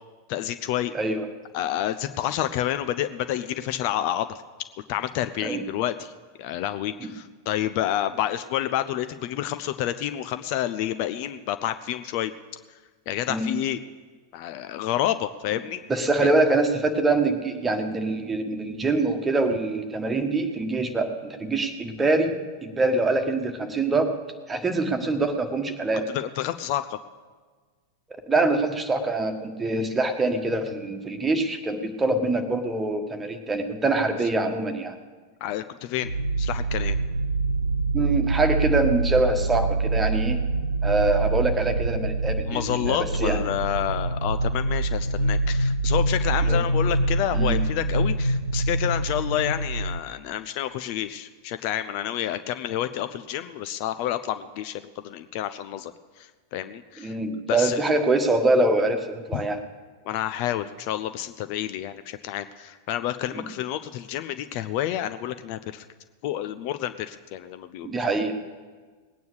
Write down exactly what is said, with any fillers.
تأزيد شويه. ايوه. آه، زدت عشرة كمان وبدأ بدأ يجي لي فشل ع- عضلي. قلت عملت أربعين ايوه. دلوقتي، يا لهوي. طيب آه، بعد الاسبوع اللي بعده لقيتك بجيب ال خمسة وثلاثين وخمسه اللي باقيين بتعب فيهم شويه. يا جدع في مم. ايه؟ آه، غرابه، فاهمني؟ بس خلي بالك انا استفدت بقى من الجي... يعني من ال... من الجيم وكده والتمارين دي في الجيش بقى. انت في الجيش اجباري، اجباري لو قالك انزل خمسين ضغط هتنزل خمسين ضغط، ما فيهمش كلام. وانت دخ- انت دخلت صاعقه؟ لا انا ما دخلتش صعق، انا كنت سلاح تاني كده في ال- في الجيش، كان بيطلب منك برضو تمارين تاني، كنت انا حربيه عموما يعني. ع- كنت فين؟ سلاحك كان ايه؟ مم، حاجه كده من شبه الصعقه كده يعني ايه. أه هبقول لك عليها كده لما نتقابل باذن الله، مظلات بس ولا؟ يعني. اه تمام ماشي، هستناك. بس هو بشكل عام زي ما انا بقول لك كده هو مم. هيفيدك قوي. بس كده كده ان شاء الله يعني، آه، انا مش ناوي اخش جيش بشكل عام. انا ناوي اكمل هوايتي اه في الجيم، بس هحاول اطلع من الجيش يعني بقدر الامكان عشان نظري، فاهمني؟ مم، ده بس دي حاجه كويسه والله لو عرفت تطلع يعني. وانا هحاول ان شاء الله، بس انت ادعي لي يعني بشكل عام. فانا بكلمك في مم. نقطة الجيم دي كهواية، انا بقول لك انها بيرفكت، فوق مور ذان بيرفكت يعني زي ما بيقولوا. دي حقيقه.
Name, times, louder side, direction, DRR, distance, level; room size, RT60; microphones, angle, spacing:
voice 1, 0.3-0.9 1.5-4.4 4.9-6.1 6.4-12.3 13.1-13.8 14.3-15.8 16.2-16.3 26.1-27.0 35.4-36.1 36.4-37.0 42.4-55.9 56.2-57.2 57.5-57.8 59.3-59.5 60.1-65.9 66.2-67.9, left 12 dB, 45° left, 11 dB, 0.6 m, -29 dB
voice 2, 0.9-1.3 5.4-5.6 7.0-7.1 13.3-13.5 15.9-22.3 22.6-24.1 24.5-26.0 28.3-35.0 37.9-40.4 40.8-43.4 46.5-46.6 47.3-47.6 57.0-59.6 63.3-63.4 67.8-68.4, right 2 dB, 15° right, 6 dB, 1.5 m, -24 dB
sound 1, 36.0-50.0, right 2 dB, 90° right, 0.5 m, -25 dB
19.0 x 9.3 x 6.5 m, 1.4 s
figure-of-eight pair, 90°, 0 cm